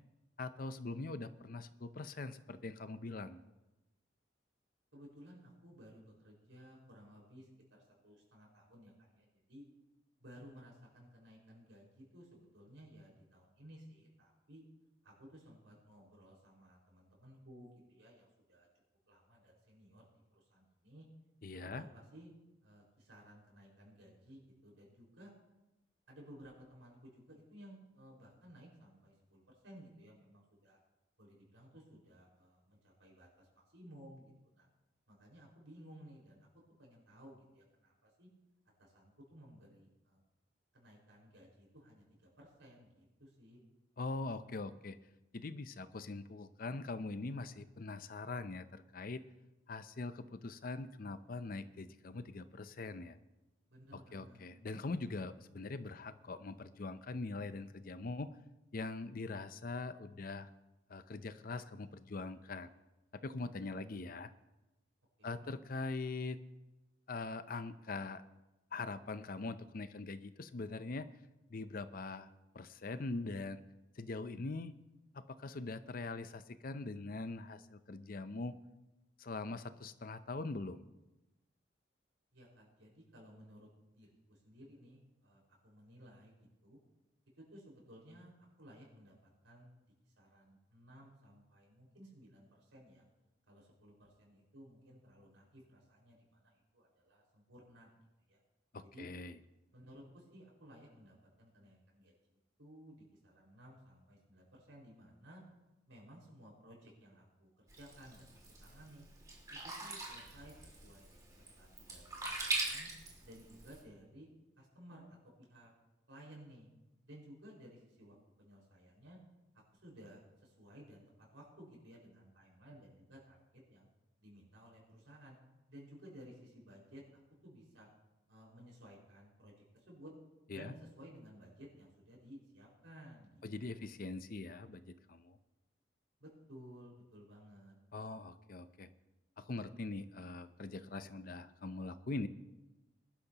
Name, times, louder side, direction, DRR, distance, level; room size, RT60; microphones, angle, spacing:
voice 1, 0.4-3.4 21.4-21.8 44.0-45.0 45.3-49.2 49.7-53.2 53.9-58.3 58.7-60.5 60.9-62.7 63.2-64.3 65.2-66.4 67.1-68.2 68.7-71.1 71.5-73.6 74.0-74.7 75.1-78.5 79.2-80.8 98.7-99.4 130.5-130.7 133.4-135.4 137.9-138.9 139.4-142.3, left 3 dB, 45° left, 12 dB, 0.5 m, -42 dB
voice 2, 4.9-9.6 10.2-14.6 15.0-18.7 19.1-21.0 21.6-22.3 22.6-25.3 26.1-30.8 31.2-34.7 35.1-36.5 36.8-38.3 38.8-40.2 40.7-43.6 53.7-54.5 65.2-65.5 82.3-83.7 83.9-86.8 87.4-89.1 89.4-93.0 93.5-97.9 98.3-98.4 98.8-99.1 99.7-102.1 102.6-105.4 105.9-109.1 109.5-111.0 111.6-112.9 113.2-114.3 114.6-115.7 116.1-116.7 117.0-119.2 119.7-123.9 124.2-125.3 125.7-127.0 127.4-127.9 128.3-130.1 130.5-134.0 136.2-137.7, equal, 90° right, -2 dB, 5.1 m, -57 dB
Sink (filling or washing), 107.7-113.8, right 2 dB, 20° right, 2.5 m, -42 dB
20.5 x 12.0 x 2.9 m, 1.0 s
head